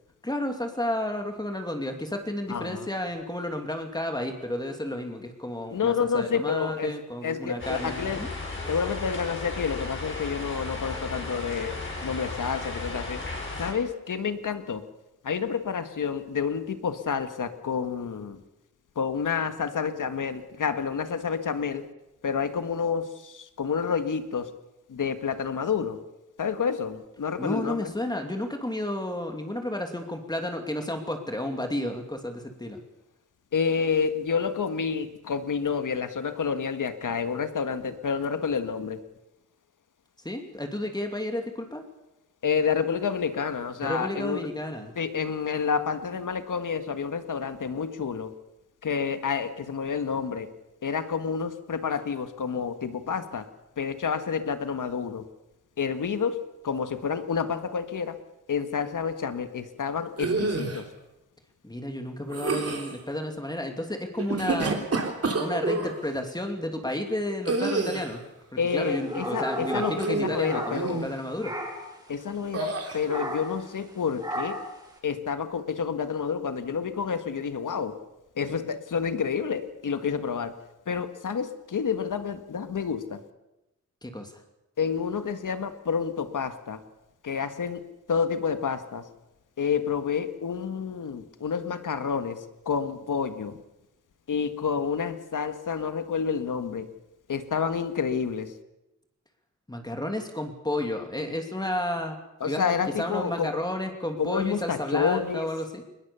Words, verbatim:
Claro, salsa roja con albóndigas. Quizás tienen Ah. diferencia en cómo lo nombramos en cada país, pero debe ser lo mismo, que es como No, una no, salsa no, de sí, pero es, tomate con es que una aquí carne. ¿Mm? seguramente vendrán así aquí. Lo que pasa es que yo no, no conozco tanto de nombre salsa, cosas así. ¿Sabes qué me encantó? Hay una preparación de un tipo salsa con, con una salsa bechamel, ah, perdón, una salsa bechamel, pero hay como unos, como unos rollitos de plátano maduro. ¿Sabes cuál es eso? No recuerdo No, el no me nombre. suena. Yo nunca he comido ninguna preparación con plátano que no sea un postre o un batido, cosas de ese estilo. Eh, yo lo comí con mi novia en la zona colonial de acá, en un restaurante, pero no recuerdo el nombre. ¿Sí? ¿Tú de qué país eres, disculpa? Eh, de República Dominicana, o sea, República en, un- Dominicana. sí, en, en la parte del malecón y eso había un restaurante muy chulo que, ay, que se me olvidó el nombre. Era como unos preparativos como tipo pasta, pero hecho a base de plátano maduro, hervidos como si fueran una pasta cualquiera, en salsa bechamel. Estaban exquisitos. Mira, yo nunca he probado el, el plátano de esa manera. Entonces es como una, una reinterpretación de tu país de los platos italianos. Porque claro, Eh, yo, o esa, sea, me esa no, imagino que en esa no Italia es más era, común el pero plátano maduro. esa no era, pero yo no sé por qué estaba con- hecho con plátano maduro. Cuando yo lo vi con eso, yo dije, wow, eso está- suena increíble. Y lo quise probar. Pero, ¿sabes qué? De verdad me, da- me gusta. ¿Qué cosa? En uno que se llama Pronto Pasta, que hacen todo tipo de pastas, eh, probé un- unos macarrones con pollo y con una salsa, no recuerdo el nombre. Estaban increíbles. Macarrones con pollo. Eh, Es una, O sea, digamos, eran quizá unos tipo con, macarrones con con unos pollo y salsa blanca o algo mostachones. así.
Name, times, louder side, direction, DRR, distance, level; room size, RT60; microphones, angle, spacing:
voice 1, 0.2-8.3 27.4-32.8 40.2-41.8 43.8-44.9 61.6-64.8 65.4-68.2 68.7-71.5 84.0-84.3 99.7-102.1 102.4-105.8, left 1 dB, 15° left, 4 dB, 2.7 m, -32 dB
voice 2, 2.5-2.9 5.7-6.9 7.2-8.2 8.7-11.8 12.0-13.2 13.6-14.9 15.2-18.4 19.0-21.9 22.2-24.5 24.9-26.0 26.4-27.9 33.5-39.0 42.4-44.5 45.0-48.3 48.8-50.5 50.8-53.4 53.8-55.2 55.8-56.4 56.6-58.2 58.5-60.9 64.4-64.9 68.6-71.0 72.1-74.6 75.0-78.0 78.4-80.5 80.9-83.2 84.8-86.8 87.2-89.1 89.6-92.4 92.7-93.6 94.3-96.9 97.3-98.5 102.4-103.5 104.2-105.5, left 6 dB, 90° left, 9 dB, 1.7 m, -29 dB
sound 1, 7.6-13.7, left 3 dB, 40° left, 5.9 m, -35 dB
sound 2, 60.2-60.8 62.3-63.0 64.2-65.9 67.5-68.2 69.9-70.4 70.8-71.1 72.5-73.0, right 3 dB, 50° right, 3.4 m, -28 dB
sound 3, 68.7-71.1 71.4-72.0 73.1-73.6 74.2-74.8, equal, 15° right, 4.5 m, -34 dB
22.0 x 21.0 x 7.0 m, 0.94 s
wide cardioid pair, 115°, 31 cm